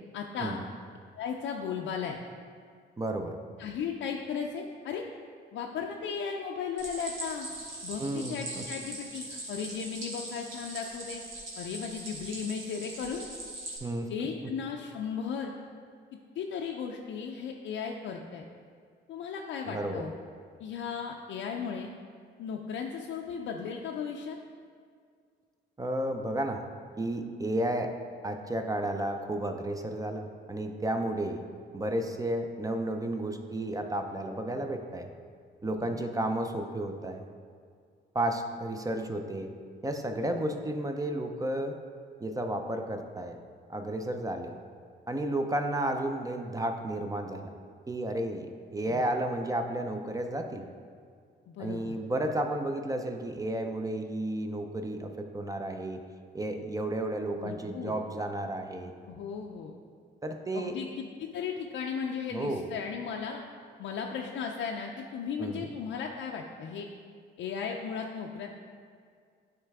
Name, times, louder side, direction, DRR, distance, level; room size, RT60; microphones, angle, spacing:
voice 1, 0.1-0.6 1.1-2.2 3.6-5.0 5.5-7.5 7.8-11.2 11.6-13.3 14.1-15.5 16.4-18.5 19.1-20.2 20.6-21.9 22.4-24.4 35.8-36.0 40.2-40.6 48.8-49.1 51.5-52.0 57.4-58.0 59.1-59.8 60.5-63.4 63.8-66.9 67.4-68.5, left 6 dB, 75° left, 1 dB, 0.4 m, -36 dB
voice 2, 3.0-3.4 8.0-8.6 13.8-14.1 19.6-20.0 25.8-26.6 27.0-27.9 28.2-31.4 31.7-35.1 35.6-37.2 38.1-39.5 39.8-41.8 42.2-43.4 43.7-44.6 45.1-47.5 47.9-50.7 51.6-56.0 56.3-58.9 60.2-60.8 62.3-62.7 65.4-65.7, right 1 dB, 20° right, 5 dB, 0.4 m, -32 dB
Stream, 6.8-13.8, right 1 dB, 80° right, 1.5 m, -41 dB
9.3 x 3.2 x 3.5 m, 2.1 s
cardioid pair, 90°, 20 cm